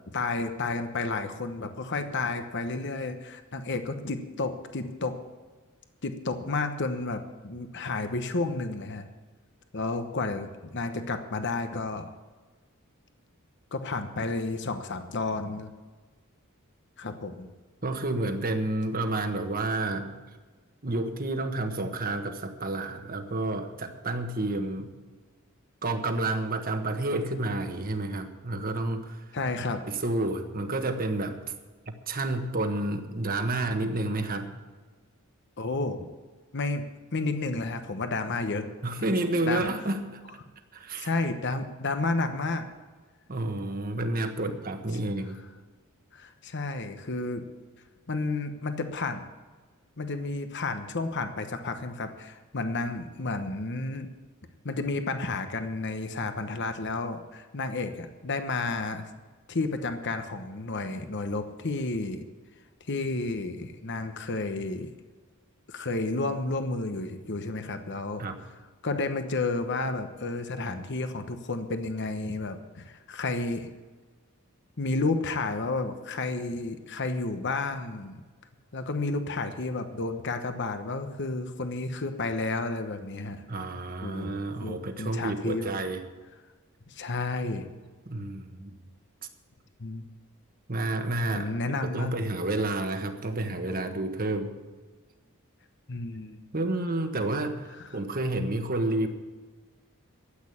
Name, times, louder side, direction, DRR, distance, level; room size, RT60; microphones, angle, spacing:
voice 1, 0.1-5.2 6.0-9.0 9.7-12.1 13.7-15.7 17.0-17.5 29.3-29.8 35.6-36.1 36.5-36.8 37.1-38.6 39.4-39.6 41.0-42.6 46.1-47.4 48.1-49.2 50.0-54.1 54.6-59.1 59.5-62.2 62.9-64.9 65.7-68.2 68.8-73.7 74.8-78.2 78.7-83.4 84.0-85.7 86.9-87.6 89.8-90.0 91.3-92.1 95.9-96.4 97.8-97.9, left 3 dB, 55° left, 8 dB, 1.1 m, -31 dB
voice 2, 17.8-20.2 20.8-24.9 25.8-29.2 29.9-31.4 31.9-34.5 38.8-40.2 40.7-41.1 43.3-45.4 68.2-68.4 83.5-86.0 88.0-88.8 90.7-91.5 91.8-94.6 96.5-99.1, right 2 dB, 45° right, 6 dB, 1.5 m, -30 dB
13.0 x 8.7 x 8.5 m, 1.3 s
head